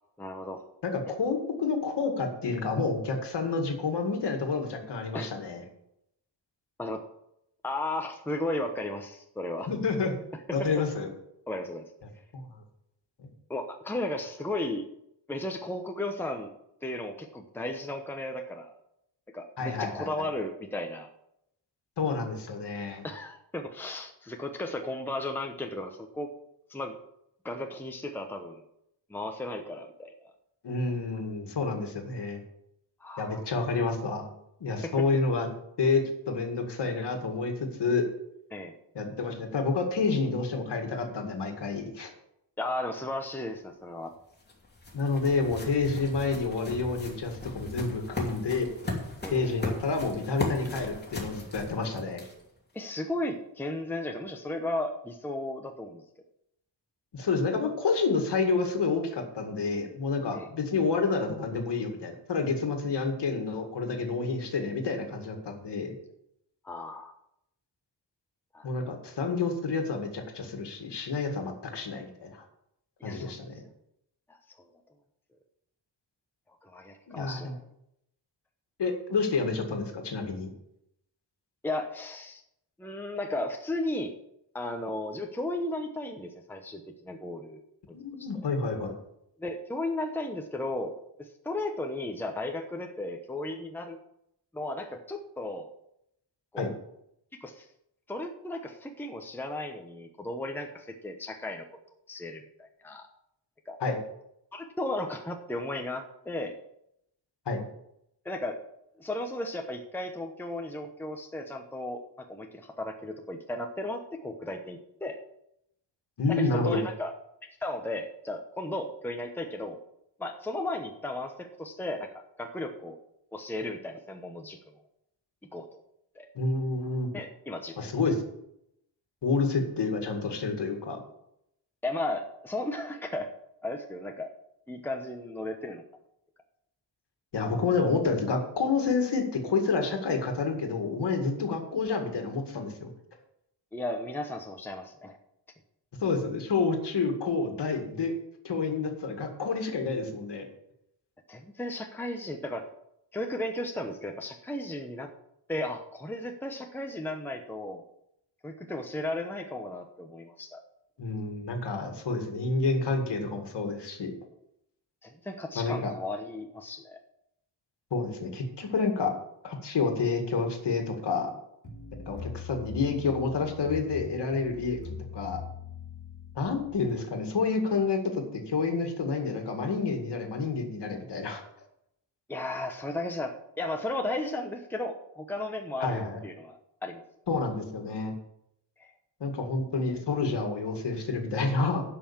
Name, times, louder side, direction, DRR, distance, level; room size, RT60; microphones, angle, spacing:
voice 1, 0.2-0.7 5.1-5.3 6.8-7.0 7.6-9.7 10.5-10.9 11.5-11.9 13.5-14.9 15.3-16.5 16.8-18.7 19.3-21.1 23.0-26.3 26.7-27.0 27.4-28.6 29.1-30.1 33.0-33.4 34.8-35.0 38.5-38.7 42.6-44.1 49.2-49.4 52.7-56.0 60.3-60.5 66.6-67.1 68.5-68.7 73.0-73.4 74.3-74.4 76.6-77.6 81.6-82.4 82.8-84.1 84.5-87.6 87.9-88.5 89.4-94.0 94.5-95.7 96.5-96.7 97.3-97.7 98.1-101.7 102.1-103.1 103.7-103.8 104.5-106.5 108.2-108.6 109.0-115.2 116.3-117.1 117.6-119.8 120.2-122.1 122.4-123.0 123.3-124.8 125.5-125.7 126.2-126.3 127.1-127.8 131.8-133.3 133.6-134.3 134.7-135.8 143.7-145.2 151.3-152.7 153.1-155.1 155.5-157.8 158.4-160.6 165.0-167.0 182.3-187.0 188.8-188.9, left 1 dB, 5° left, 4 dB, 0.8 m, -35 dB
voice 2, 0.8-5.6 9.7-10.1 10.5-11.1 12.3-12.5 13.2-13.3 19.6-20.3 22.0-23.1 30.6-32.4 33.2-34.3 34.6-35.5 35.8-38.1 38.9-42.1 44.9-48.7 49.3-52.2 57.1-66.0 68.6-72.4 73.0-73.6 77.1-77.5 78.8-80.5 87.9-88.9 96.6-96.7 103.8-104.0 107.5-107.6 116.2-116.9 126.4-127.1 127.8-128.2 129.2-131.0 137.3-142.9 146.0-148.1 148.4-150.4 161.0-164.1 165.6-165.9 167.9-169.1 169.4-171.3 172.1-174.8 175.1-175.4 176.4-181.4 185.8-186.2 187.3-188.1 189.2-191.8, left 4 dB, 65° left, 4 dB, 2.1 m, -29 dB
sound 1, 44.0-52.6, left 2 dB, 20° left, 2.7 m, -38 dB
sound 2, 171.6-177.0, left 5 dB, 45° left, 2.8 m, -42 dB
11.0 x 5.8 x 7.2 m, 0.79 s
wide cardioid pair, 160°, 44 cm